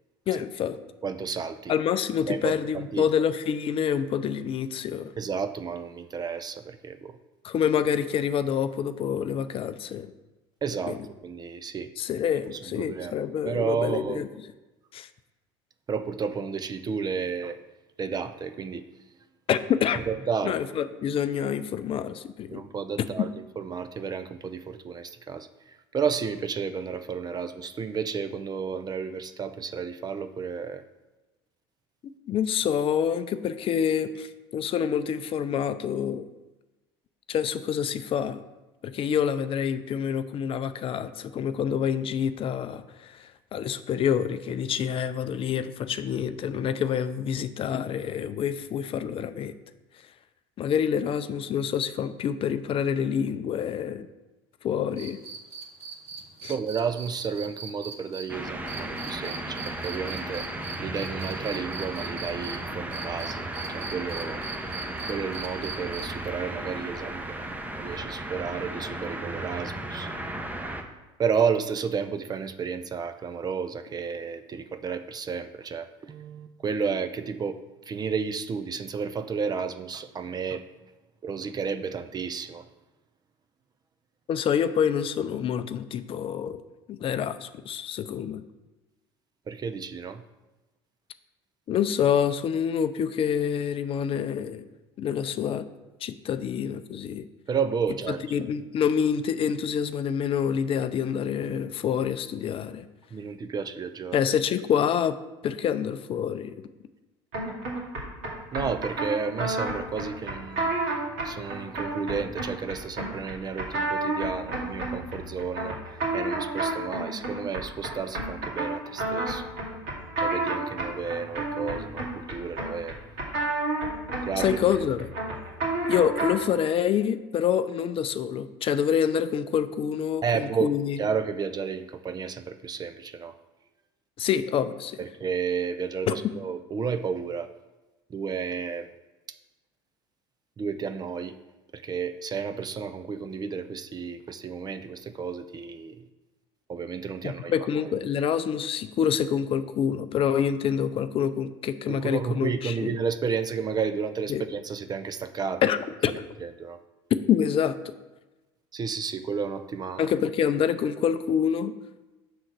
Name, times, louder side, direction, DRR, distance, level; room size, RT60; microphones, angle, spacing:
voice 1, 0.3-0.8 1.7-5.1 7.4-10.1 10.9-11.0 12.0-14.3 14.9-15.1 19.5-20.0 20.4-22.6 32.3-36.2 37.3-38.4 38.8-49.5 50.6-54.1 54.6-55.2 56.4-56.5 84.3-86.6 86.9-88.4 91.7-94.7 95.0-95.7 96.0-97.3 98.3-102.8 104.1-105.2 105.4-106.6 124.4-125.1 125.8-131.0 134.2-135.0 136.1-136.3 147.2-153.0 154.3-154.4 155.6-156.2 157.3-157.8 160.0-161.7, left 8 dB, 40° left, 12 dB, 0.5 m, -27 dB
voice 2, 1.0-1.7 2.3-3.0 5.2-7.2 10.6-11.9 12.8-13.2 13.5-14.2 15.9-17.6 18.0-18.8 20.0-20.5 22.5-25.5 25.9-30.8 56.5-60.5 60.8-64.4 65.1-70.1 71.2-77.6 77.9-80.6 81.2-82.6 89.5-90.2 97.5-98.4 103.1-104.2 108.5-110.8 111.2-119.5 120.2-123.0 124.2-124.6 130.2-130.7 131.0-133.3 135.0-137.5 138.1-138.9 140.6-141.4 141.7-146.0 146.7-147.5 151.9-155.6 156.1-156.8 158.7-160.0, right 6 dB, 30° right, 11 dB, 0.5 m, -32 dB
sound 1, 55.0-62.6 62.9-66.3 67.9-68.0, right 5 dB, 50° right, 1.3 m, -39 dB
sound 2, 58.3-70.8, right 1 dB, 10° right, 0.9 m, -35 dB
sound 3, 107.3-126.5, right 2 dB, 65° right, 2.5 m, -31 dB
6.8 x 3.8 x 6.1 m, 1.1 s
hypercardioid pair, 80°, 14 cm